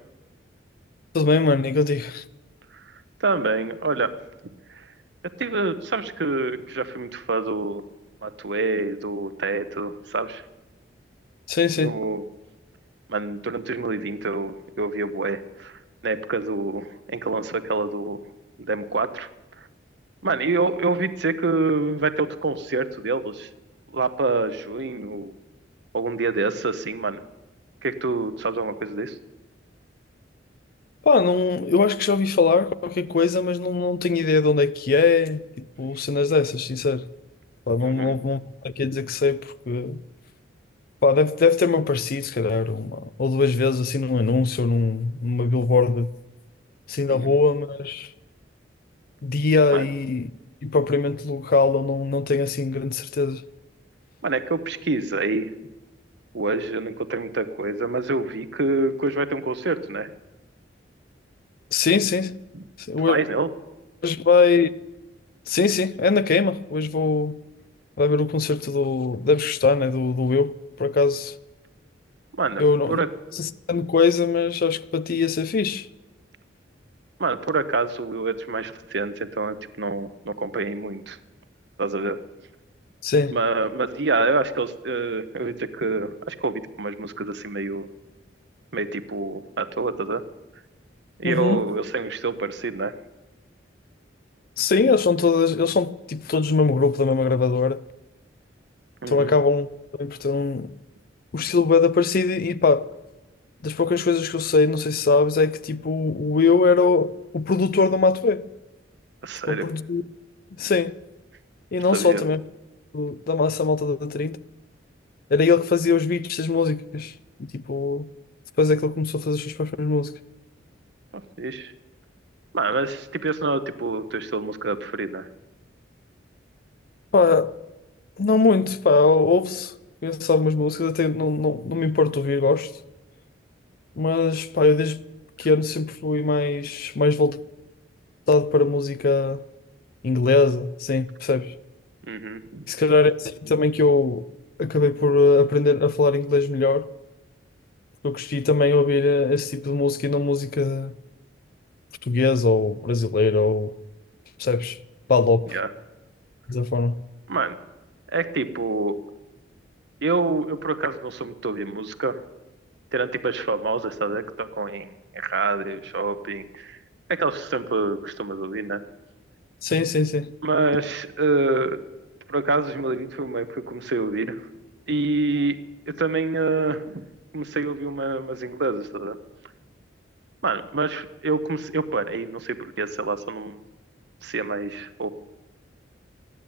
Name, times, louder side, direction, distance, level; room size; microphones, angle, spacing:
voice 1, 1.1-2.2 11.5-11.9 31.0-37.1 37.7-40.0 41.0-46.1 46.9-48.1 49.2-50.3 50.6-53.4 61.7-62.4 62.9-63.2 64.0-64.7 65.5-67.4 68.0-71.3 72.6-73.0 73.4-75.9 83.0-83.4 91.2-91.6 94.6-97.8 99.1-99.7 100.0-100.7 101.3-102.9 103.6-108.5 109.5-110.0 110.6-111.0 111.7-112.4 112.9-114.4 115.3-117.1 117.4-118.1 118.6-120.1 127.1-127.5 128.2-129.7 130.0-132.7 134.0-135.0 135.4-137.4 138.3-139.4 140.0-141.5 142.7-144.2 144.6-146.9 148.0-150.9 152.1-153.7 154.4-154.8 155.1-155.6 156.5-157.0 169.6-170.3, left 4 dB, 50° left, 0.5 m, -21 dB
voice 2, 3.2-4.1 4.7-4.9 5.4-7.8 8.2-10.4 11.8-12.2 13.1-18.2 18.6-19.3 20.2-23.5 23.9-25.3 25.9-27.2 27.8-29.2 37.8-38.1 47.1-47.3 49.7-49.8 54.2-55.5 56.3-60.1 62.5-62.6 63.1-63.5 72.3-72.6 72.9-73.1 77.2-81.2 81.8-82.2 83.3-87.9 88.7-90.2 91.2-92.9 99.0-99.3 109.2-109.6 111.9-112.2 121.1-121.7 122.5-125.3 142.1-142.6 155.5-155.7 157.3-157.6 158.1-159.0 160.0-162.2 162.9-166.8 167.1-168.8 170.4-171.8 172.3-174.5 174.9-175.6 176.0-177.0 177.3-179.2 180.4-183.6 184.2-185.1, right 3 dB, 65° right, 0.9 m, -26 dB
14.5 x 10.0 x 8.8 m
head